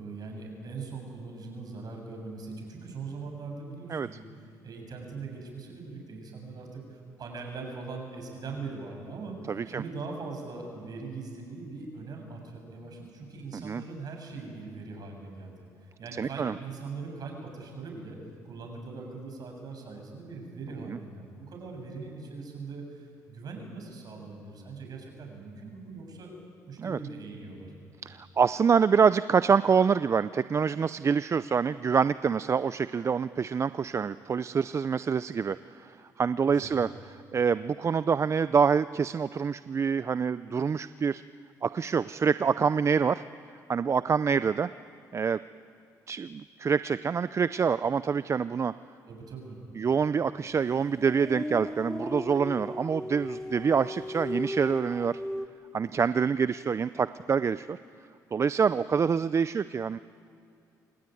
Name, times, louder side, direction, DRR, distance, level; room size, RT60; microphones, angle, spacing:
voice 1, 0.0-4.2 4.6-26.3 26.7-27.7 36.5-36.8 49.0-49.6, right 4 dB, 55° right, 2 dB, 7.5 m, -41 dB
voice 2, 9.5-9.8 13.5-13.8 16.2-16.5 20.9-21.0 26.8-27.0 28.0-36.9 37.3-41.2 41.6-43.2 43.7-44.7 45.1-45.4 46.1-48.7 49.7-55.2 55.7-57.8 58.3-60.0, right 6 dB, 35° right, 15 dB, 0.5 m, -26 dB
sound 1, 50.7-55.5, left 1 dB, 5° left, 0.9 m, -36 dB
27.0 x 18.0 x 9.2 m, 2.5 s
supercardioid pair, 70°, 8 cm